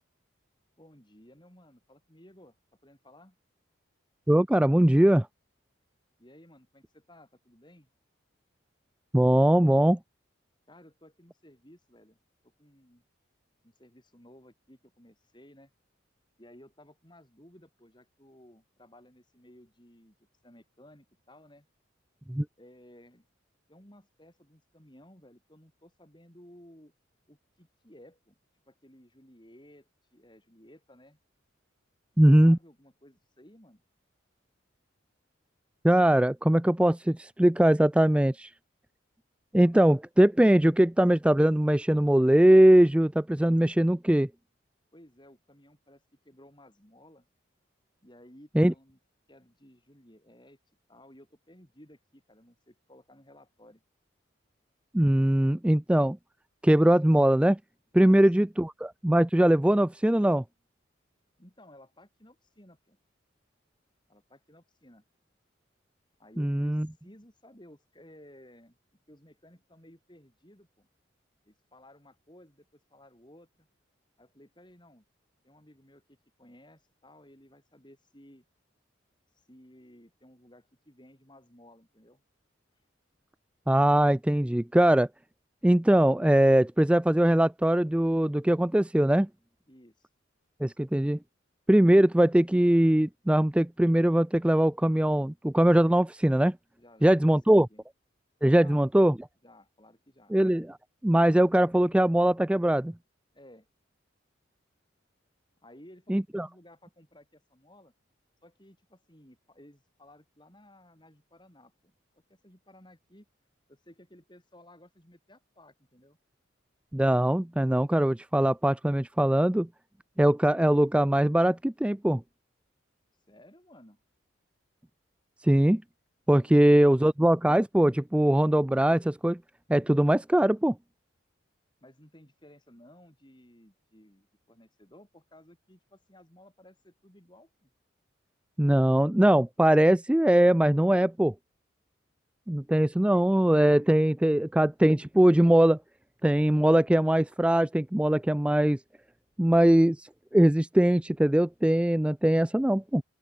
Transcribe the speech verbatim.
Bom dia, meu mano. Fala comigo. Tá podendo falar? Ô, cara, bom dia. E aí, mano, como é que você tá? Tá tudo bem? Bom, bom. Cara, eu tô aqui no serviço, velho. Tô com um, um serviço novo aqui que eu comecei, né? E aí eu tava com umas dúvidas, pô, já que tu trabalha nesse meio de, de oficina mecânica e tal, né? É, tem umas peças de uns caminhão, velho, que eu não tô sabendo o, o que que é, pô. Tipo aquele Juliette, é, Julieta, né? Você Uhum. sabe alguma coisa disso aí, mano? Cara, como é que eu posso te explicar exatamente? Então, depende, o que que tá mexendo? Tá precisando mexer no molejo? Tá precisando mexer no quê? Pois é, o caminhão parece que quebrou umas molas. E aí tá Hein? falando que é de Juliette e tal, e eu tô perdido aqui, cara, eu não sei o que colocar no relatório. Hum, então, quebrou as molas, né? Primeiro de tudo, mas tu já levou na oficina ou não? Então, ela tá aqui na oficina, pô. Ela tá aqui na oficina. Aí eu Hum, preciso saber, os, é, porque os mecânicos estão meio perdidos, pô. Eles falaram uma coisa, depois falaram outra. Aí eu falei, peraí, não, tem um amigo meu aqui que conhece e tal, ele vai saber se, se tem uns lugares aqui que vende umas molas, entendeu? ah, entendi. Cara, então, é, tu precisa fazer o relatório do, do que aconteceu, né? Isso. É isso que eu entendi. Primeiro, tu vai ter que. Nós vamos ter que. Primeiro, vamos ter que levar o caminhão. O caminhão já tá na oficina, né? Já, já Já tá na oficina desmontou? aqui. Ele já Já, desmontou? já, falaram que já. Ele. Mas aí o cara falou que a mola tá quebrada. É, aí ele falou que tem Então, uns lugares para comprar aqui essa mola, só que, tipo assim, fa- eles falaram que lá na, na de Paraná, pô. Só que essa de Paraná aqui, eu sei que aquele pessoal lá gosta de meter a faca, entendeu? não, não é não, cara. Eu vou te falar, particularmente falando, é o, ca- é o lugar mais barato que tem, pô. Sério, mano? Sim. Porque os outros locais, pô, tipo Rondobras, essas coisas, é tudo mais caro, pô. Mas não tem diferença não de, de, de fornecedor, por causa que, tipo assim, as molas parecem ser tudo igual, pô. Não, não, parece é, mas não é, pô. Não tem isso não. É, tem, tem, ca- tem tipo de mola. Tem mola que é mais frágil, tem mola que é mais, mais resistente, entendeu? Tem, não tem essa não, pô.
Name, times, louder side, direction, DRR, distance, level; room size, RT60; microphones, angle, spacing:
voice 1, 0.8-2.6 2.8-3.4 6.2-7.9 10.7-12.2 12.4-13.0 13.6-15.7 16.4-21.7 22.6-23.3 23.7-26.9 27.3-28.4 28.7-31.2 32.4-33.8 44.9-47.3 48.0-49.0 49.3-53.8 58.0-58.4 61.4-63.0 64.1-65.0 66.2-68.8 69.1-70.9 71.4-73.7 74.2-75.0 75.4-78.4 79.3-82.2 82.7-82.9 89.7-90.1 96.8-97.8 98.5-98.9 99.4-100.4 103.3-103.7 105.6-107.9 108.4-113.3 113.7-116.2 123.1-124.0 126.4-127.0 131.8-137.7, left 1 dB, 20° left, 7.5 m, -56 dB
voice 2, 4.3-5.3 9.1-10.0 22.3-22.5 32.2-32.6 35.8-38.5 39.5-44.3 48.6-48.7 54.9-56.2 56.6-57.6 57.9-60.4 66.4-66.9 83.7-85.1 85.6-89.3 90.6-91.2 91.7-96.6 97.0-97.7 98.4-99.1 100.3-100.8 101.0-102.9 106.1-106.5 116.9-119.7 120.2-122.2 125.4-125.8 126.3-129.4 129.7-130.8 138.6-141.3 142.5-145.8 146.2-148.8 149.4-153.0, right 1 dB, 5° right, 0.3 m, -21 dB
open air
head